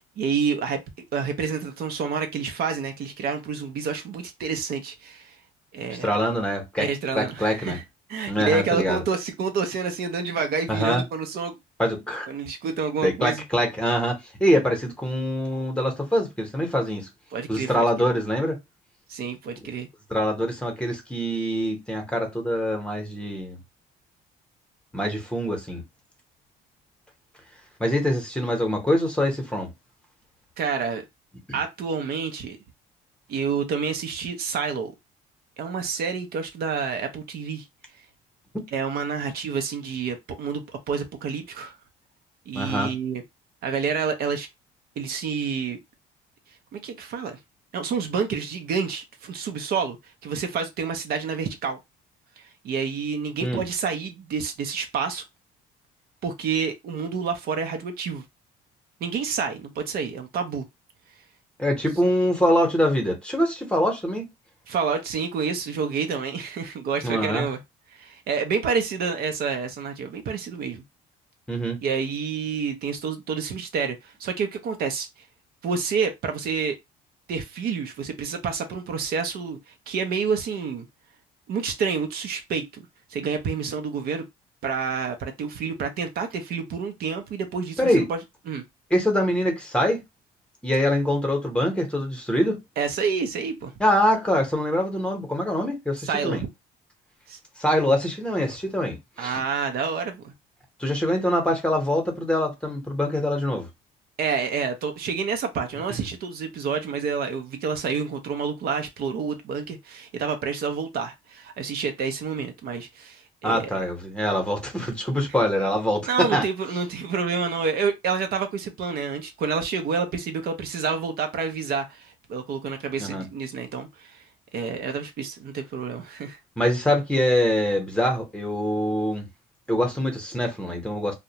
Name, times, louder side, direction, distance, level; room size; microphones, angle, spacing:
voice 1, 0.2-0.8 1.1-5.4 5.7-6.2 6.8-7.8 8.1-11.5 12.3-13.4 17.3-17.8 19.1-19.9 30.6-31.0 31.5-32.6 33.3-34.9 35.6-37.6 38.7-41.7 42.5-43.2 43.6-44.5 45.0-45.8 46.7-47.4 47.7-51.8 52.4-55.2 56.2-58.2 59.0-60.6 64.7-67.6 67.9-70.8 71.8-75.1 75.6-76.8 77.3-80.8 81.5-82.8 83.1-84.3 84.6-88.6 92.8-93.7 96.0-96.5 97.3-97.4 99.2-100.3 104.2-113.8 116.0-124.2 124.5-126.4, right 5 dB, 65° right, 0.6 m, -28 dB
voice 2, 6.0-6.9 7.1-7.8 8.3-9.0 10.7-11.0 11.8-12.3 13.0-17.1 17.5-18.6 20.1-23.6 24.9-25.8 27.8-29.7 31.5-31.6 38.5-38.6 42.5-42.9 53.4-53.6 61.6-64.2 67.0-67.5 71.5-71.8 87.8-88.0 88.9-90.0 90.6-92.6 93.8-96.4 97.6-99.4 100.8-103.6 105.9-106.0 113.4-116.4 123.0-123.3 126.6-129.3 129.7-131.1, equal, 5° left, 0.9 m, -24 dB
2.4 x 2.1 x 2.8 m
cardioid pair, 110°, 17 cm